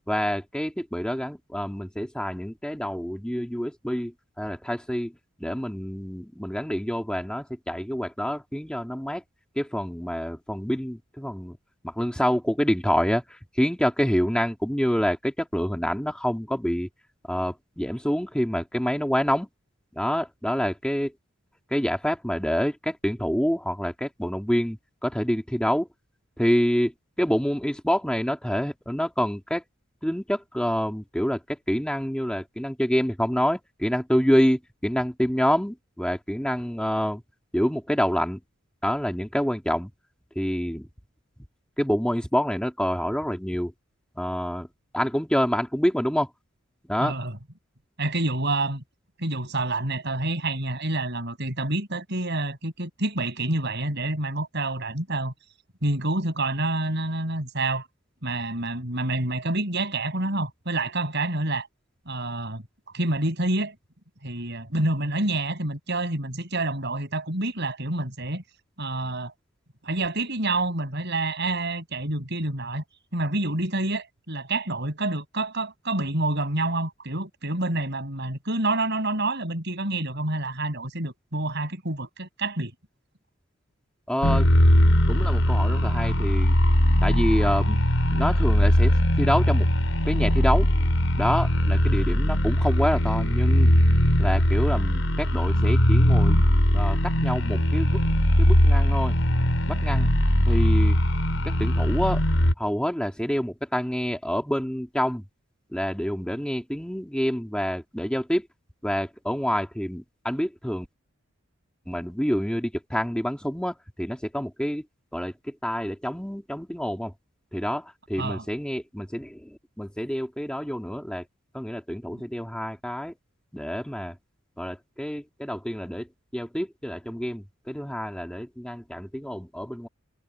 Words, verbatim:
và cái thiết bị đó gắn ờ, mình sẽ xài những cái đầu u- USB hay là Type-C để mình mình gắn điện vô, và nó sẽ chạy cái quạt đó khiến cho nó mát cái phần mà phần pin, cái phần mặt lưng sau của cái điện thoại á, khiến cho cái hiệu năng cũng như là cái chất lượng hình ảnh nó không có bị ờ, giảm xuống khi mà cái máy nó quá nóng. Đó đó là cái cái giải pháp mà để các tuyển thủ hoặc là các vận động viên có thể đi thi đấu. Thì cái bộ môn esports này nó thể nó còn các tính chất ờ, kiểu là các kỹ năng, như là kỹ năng chơi game thì không nói, kỹ năng tư duy, kỹ năng team nhóm, và kỹ năng ờ, giữ một cái đầu lạnh. Đó là những cái quan trọng. Thì cái bộ môn esports này nó đòi hỏi rất là nhiều. Ờ, anh cũng chơi mà anh cũng biết mà đúng không? Đó. Ờ, Ê, cái vụ ờ, cái vụ sờ lạnh này tao thấy hay nha, ý là lần đầu tiên tao biết tới cái ờ, cái cái thiết bị kiểu như vậy á, để mai mốt tao rảnh tao nghiên cứu thử coi nó nó nó, nó làm sao. Mà mà mà mày mày có biết giá cả của nó không? Với lại có một cái nữa là ờ, khi mà đi thi á, thì ờ, bình thường mình ở nhà á, thì mình chơi thì mình sẽ chơi đồng đội, thì tao cũng biết là kiểu mình sẽ ờ, phải giao tiếp với nhau, mình phải là a chạy đường kia đường nọ. Nhưng mà ví dụ đi thi á, là các đội có được có có có bị ngồi gần nhau không, kiểu kiểu bên này mà mà cứ nói nói nói nói nói là bên kia có nghe được không, hay là hai đội sẽ được vô hai cái khu vực cách, cách biệt? Ờ, cũng là một câu hỏi rất là hay. Thì tại vì ờ, nó thường là sẽ thi đấu trong một cái nhà thi đấu, đó là cái địa điểm nó cũng không quá là to, nhưng là kiểu là các đội sẽ chỉ ngồi ờ, cách nhau một cái bức cái bức ngăn thôi, vách ngăn. Thì các tuyển thủ á, hầu hết là sẽ đeo một cái tai nghe ở bên trong, là để dùng để nghe tiếng game và để giao tiếp. Và ở ngoài thì anh biết thường mà ví dụ như đi trực thăng, đi bắn súng á, thì nó sẽ có một cái gọi là cái tai để chống chống tiếng ồn không. Thì đó, thì mình ờ sẽ nghe mình sẽ mình sẽ đeo cái đó vô nữa, là có nghĩa là tuyển thủ sẽ đeo hai cái để mà gọi là cái cái đầu tiên là để giao tiếp với lại trong game, cái thứ hai là để ngăn chặn tiếng ồn ở bên ngoài.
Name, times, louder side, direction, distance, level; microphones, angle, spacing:
voice 1, 0.1-5.1 5.4-9.2 9.6-11.6 11.8-16.9 17.3-19.5 20.0-21.1 21.7-25.9 26.4-26.9 27.2-29.6 30.0-37.2 37.5-38.4 38.8-39.9 40.4-40.9 41.8-43.7 44.2-44.7 44.9-46.3 46.9-47.1 84.1-84.5 85.1-86.5 87.0-87.8 88.1-89.7 90.0-90.7 91.2-93.7 94.2-96.4 96.7-98.0 98.4-99.2 99.7-100.1 100.5-101.0 101.4-102.2 102.6-105.3 105.7-108.5 108.8-110.9 111.9-114.8 115.1-117.1 117.5-121.2 121.5-123.1 123.5-124.1 124.6-126.1 126.3-129.9, equal, 5° left, 2.1 m, -27 dB
voice 2, 47.0-47.4 48.0-48.8 49.2-55.3 55.8-57.9 58.2-61.7 62.1-62.6 62.9-63.8 64.2-68.4 68.8-69.3 69.8-72.8 73.1-82.7 118.2-118.5, right 2 dB, 55° right, 7.2 m, -28 dB
Saber humming, 84.2-102.5, equal, 75° left, 4.9 m, -20 dB
head